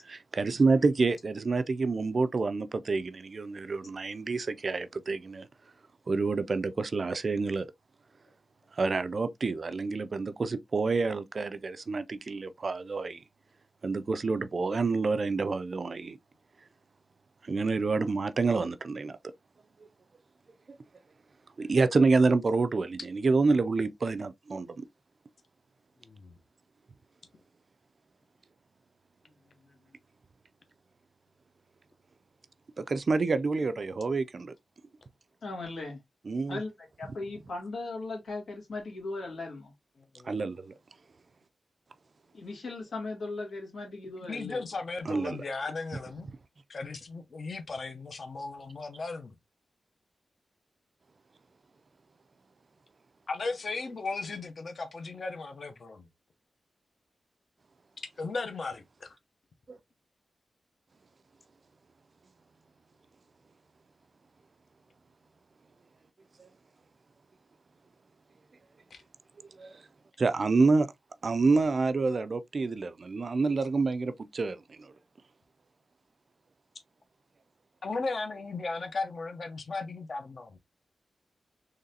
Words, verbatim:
Charismatic charismatic മുമ്പോട്ട് വന്നപ്പോഴത്തേക്കിന് എനിക്ക് തോന്നുന്നു ഒരു നയൻറ്റീസൊക്കെ ആയപ്പോഴത്തേക്കിന് ഒരുപാട് പെന്തക്കോസ്റ്റൽ ആശയങ്ങൾ അവർ അഡോപ്റ്റ് ചെയ്തു. അല്ലെങ്കിൽ പെന്തക്കോസ്റ്റിൽ പോയ ആൾക്കാർ കരിസ്മാറ്റിക്കിൻ്റെ ഭാഗമായി, പെന്തക്കോസ്റ്റിലോട്ട് പോകാനുള്ളവർ അതിൻ്റെ ഭാഗമായി. അങ്ങനെ ഒരുപാട് മാറ്റങ്ങൾ വന്നിട്ടുണ്ട് അതിനകത്ത്. ഈ അച്ഛനൊക്കെ അന്നേരം പുറകോട്ട് വലിഞ്ഞു. എനിക്ക് തോന്നുന്നില്ല പുള്ളി ഇപ്പം അതിനകത്തുണ്ടെന്ന്. ഇപ്പം കരിസ്മാറ്റിക് അടിപൊളി കേട്ടോ, യഹോവയൊക്കെ ഉണ്ട്. അല്ലല്ല ഇനിഷ്യൽ സമയത്തുള്ള കരിസ്മാറ്റിക് ഇനിഷ്യൽ സമയത്തുള്ള ധ്യാനങ്ങളും ഈ പറയുന്ന സംഭവങ്ങളൊന്നും അല്ലായിരുന്നു. അതേ സെയിം പോളിസി നിൽക്കുന്ന കപ്പുച്ചിങ്കാർ മാത്രമേ ഇപ്പോഴുള്ളൂ. എല്ലാരും മാറി. അന്ന് അന്ന് ആരും അത് അഡോപ്റ്റ് ചെയ്തില്ലായിരുന്നു. അന്ന് എല്ലാവർക്കും ഭയങ്കര പുച്ഛമായിരുന്നു ഇതിനോട്. അങ്ങനെയാണ് ഈ ധ്യാനക്കാർ മുഴുവൻ കരിസ്മാറ്റിക് ചേർന്നവർ.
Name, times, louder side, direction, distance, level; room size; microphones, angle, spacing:
voice 1, 0.3-5.5 6.1-7.7 8.8-13.2 13.8-16.2 17.4-19.2 21.6-24.8 32.8-34.5 36.3-36.6 40.2-40.7 45.1-45.4 59.7-59.8 66.4-66.5 69.6-69.8 70.2-70.9 71.2-74.9, right 3 dB, 45° right, 0.3 m, -28 dB
voice 2, 26.0-26.3 40.2-40.3 44.3-46.3 46.7-49.3 53.3-56.1 58.2-59.2 68.9-69.0 77.8-80.6, left 3 dB, 50° left, 0.6 m, -36 dB
voice 3, 35.4-36.0 36.5-39.7 42.3-44.6, left 3 dB, 85° left, 2.1 m, -38 dB
3.8 x 3.2 x 2.7 m
wide cardioid pair, 145°, 0 cm